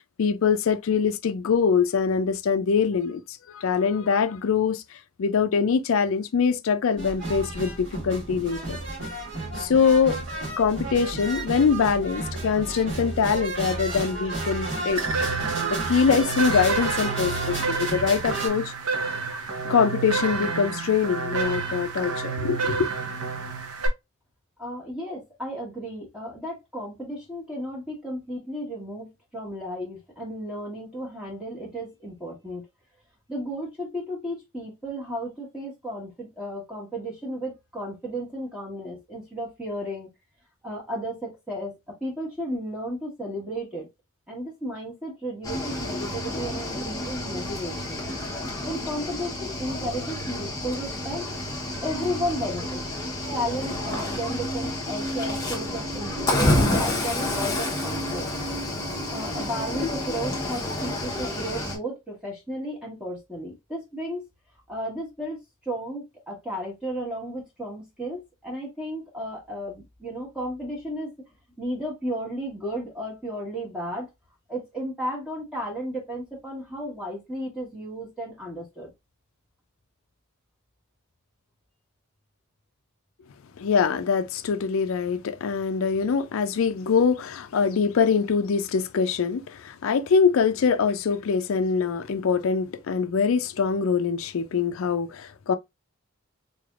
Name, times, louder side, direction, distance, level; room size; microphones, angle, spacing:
voice 1, 0.2-3.2 3.5-4.8 5.2-8.8 9.6-10.2 10.6-15.0 15.7-18.7 19.6-22.9 83.6-95.5, left 6 dB, 65° left, 0.4 m, -23 dB
sound 1, 7.0-18.5, right 2 dB, 55° right, 2.4 m, -32 dB
sound 2, 14.9-23.9, right 4 dB, 90° right, 0.9 m, -29 dB
voice 2, 24.6-32.6 33.3-40.1 40.6-41.7 42.0-43.9 44.3-48.0 48.6-51.3 51.8-52.8 53.3-58.3 59.1-64.2 64.7-71.1 71.6-74.1 74.5-78.9, equal, 5° right, 1.3 m, -33 dB
Cricket / Waves surf, 45.4-61.8, left 1 dB, 15° left, 0.9 m, -29 dB
4.2 x 3.3 x 2.4 m
head